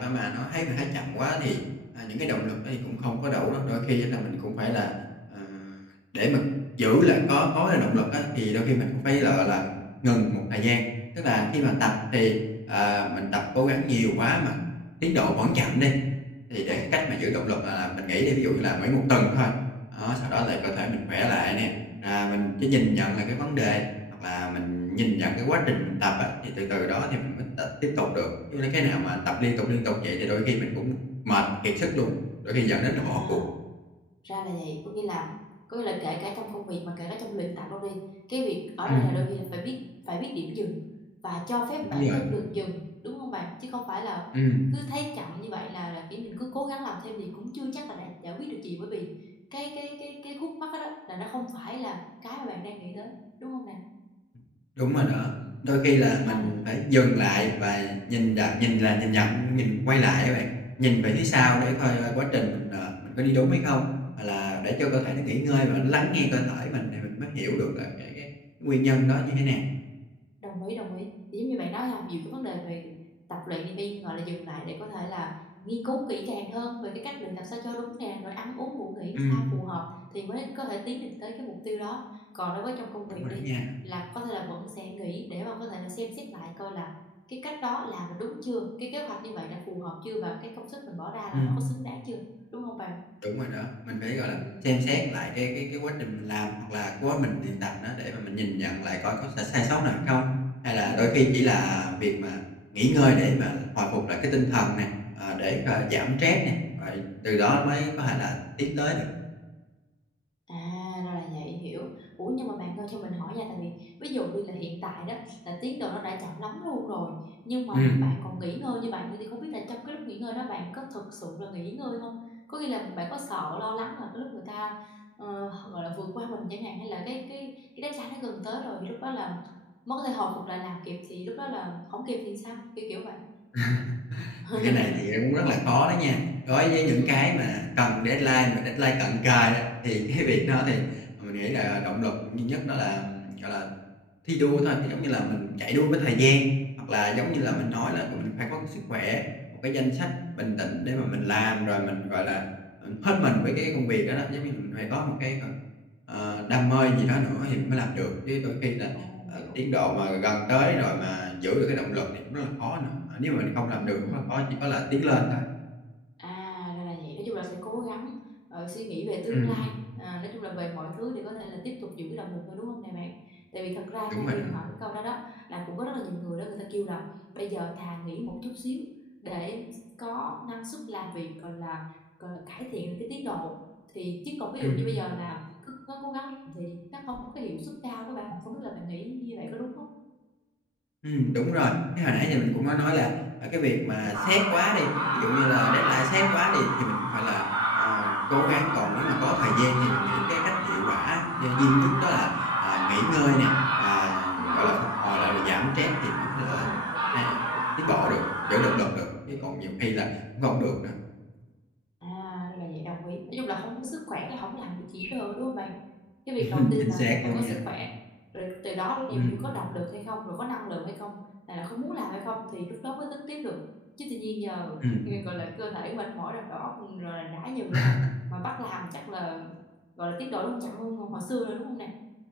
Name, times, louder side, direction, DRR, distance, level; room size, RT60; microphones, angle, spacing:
voice 1, 0.0-1.6 1.9-4.9 5.3-5.8 6.1-6.4 6.8-10.8 11.1-12.4 12.7-14.6 15.0-15.9 16.5-19.5 19.9-21.7 22.0-23.8 24.2-31.0 31.2-32.1 32.4-33.4 38.9-39.1 41.9-42.2 44.3-44.6 54.8-55.3 55.6-60.5 60.8-63.9 64.2-68.3 68.6-69.7 79.2-79.4 83.2-83.7 91.3-91.5 93.2-94.4 94.6-100.3 100.6-102.4 102.7-104.9 105.2-109.1 117.7-118.0 133.5-136.2 136.5-140.8 141.2-143.7 144.3-146.5 146.9-149.2 149.6-150.1 150.4-152.4 152.8-155.6 156.1-158.9 159.3-165.4 169.3-169.5 174.1-174.4 184.6-184.8 191.0-193.1 193.4-197.4 197.7-206.7 207.1-207.4 207.8-210.9 216.5-217.6 219.1-219.3 224.8-225.0 227.7-228.0, left 1 dB, 70° left, 1 dB, 0.8 m, -26 dB
voice 2, 21.2-21.9 29.3-29.5 33.0-33.6 34.2-35.3 35.7-38.0 38.3-39.8 40.1-40.8 41.2-44.2 44.7-49.1 49.5-53.1 53.4-53.8 55.2-55.6 56.2-56.6 64.8-65.3 70.4-72.9 73.3-75.3 75.6-79.8 80.1-82.0 82.3-83.4 83.8-86.9 87.3-92.2 92.5-93.0 94.3-95.1 100.8-101.1 108.0-108.2 110.5-117.1 117.4-122.1 122.5-129.4 129.9-133.2 134.4-135.1 136.9-137.2 147.3-147.9 158.9-159.6 163.7-164.2 166.2-168.2 168.5-177.0 177.3-178.8 179.2-179.7 180.0-181.8 182.2-183.5 183.9-185.4 185.7-189.9 204.4-204.7 209.3-209.6 212.0-215.7 216.3-217.9 218.3-221.2 221.5-223.6 224.0-228.0 228.3-229.6 230.0-231.9, left 1 dB, 25° left, -2 dB, 0.7 m, -35 dB
sound 1, 194.1-208.8, right 1 dB, 25° right, 0.7 m, -28 dB
6.7 x 2.7 x 3.0 m, 1.1 s
head